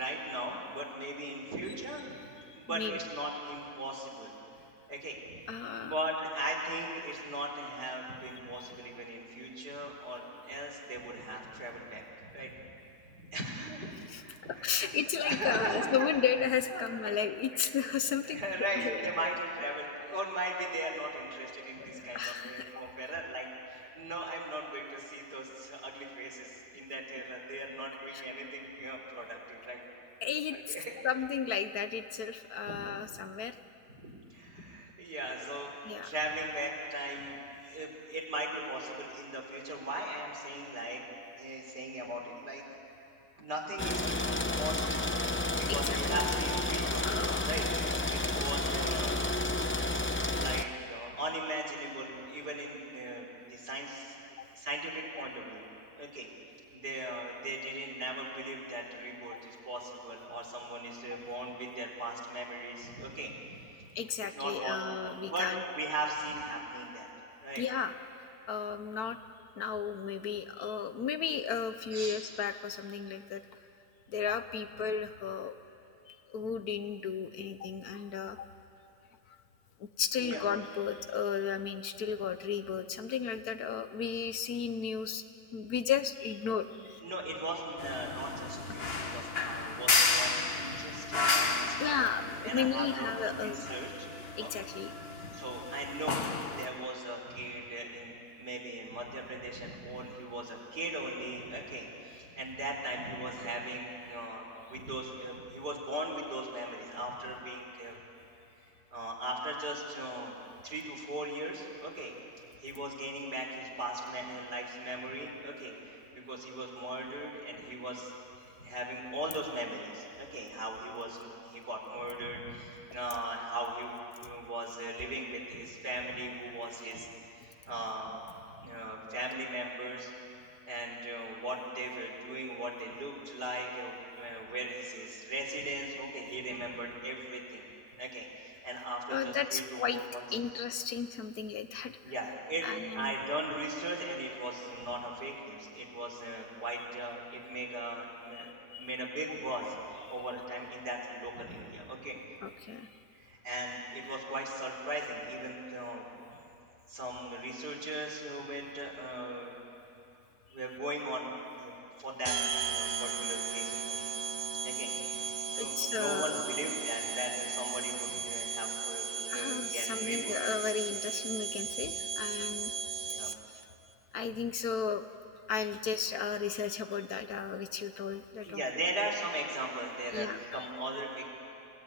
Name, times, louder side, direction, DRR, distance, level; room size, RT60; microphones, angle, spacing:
voice 1, 0.0-2.1 2.5-4.3 4.9-5.4 5.8-12.7 13.1-13.9 14.2-16.1 16.7-17.1 17.5-17.9 18.3-29.8 30.5-30.9 32.7-32.8 33.9-35.7 36.0-37.4 37.6-41.0 41.4-42.6 43.4-45.3 45.6-47.0 47.4-47.6 48.1-49.1 50.3-54.2 54.5-55.6 55.9-56.3 56.7-63.9 64.3-65.5 65.7-67.1 67.4-67.6 71.9-72.2 80.2-80.4 86.7-94.7 95.0-96.3 96.6-107.9 108.9-110.3 110.6-112.1 112.6-118.1 118.6-127.1 127.6-128.1 128.5-130.1 130.6-137.7 138.0-140.2 142.0-142.6 142.9-148.5 148.8-149.8 150.0-152.2 153.1-156.4 156.9-159.5 160.5-161.7 162.0-162.3 162.7-164.1 164.6-170.4 173.1-173.3 178.5-181.3, right 1 dB, 85° right, -1 dB, 4.8 m, -38 dB
voice 2, 2.5-3.0 5.5-5.9 8.5-8.7 14.1-14.2 14.5-18.4 18.8-19.3 21.8-22.8 28.1-28.2 30.2-30.7 31.0-33.6 35.8-36.1 37.6-37.8 45.7-46.3 47.0-47.6 54.4-54.5 59.3-59.4 61.1-61.2 63.9-65.6 67.6-67.9 68.5-69.2 69.6-73.4 74.1-75.5 76.1-78.5 79.3-79.4 79.8-85.2 85.5-87.0 91.8-93.6 94.4-94.9 139.1-140.0 140.3-142.0 142.6-143.1 148.3-148.9 150.0-150.3 152.4-152.9 165.5-166.4 169.3-172.7 173.2-173.6 174.1-175.0 175.5-178.6 180.1-180.7, left 7 dB, 70° left, 10 dB, 1.4 m, -34 dB
sound 1, 43.8-50.6, left 2 dB, 15° left, 0.4 m, -31 dB
sound 2, 87.8-96.7, left 3 dB, 40° left, 1.4 m, -33 dB
sound 3, 162.2-173.6, right 6 dB, 55° right, 0.6 m, -36 dB
29.0 x 18.5 x 9.7 m, 2.8 s
omnidirectional pair, 1.7 m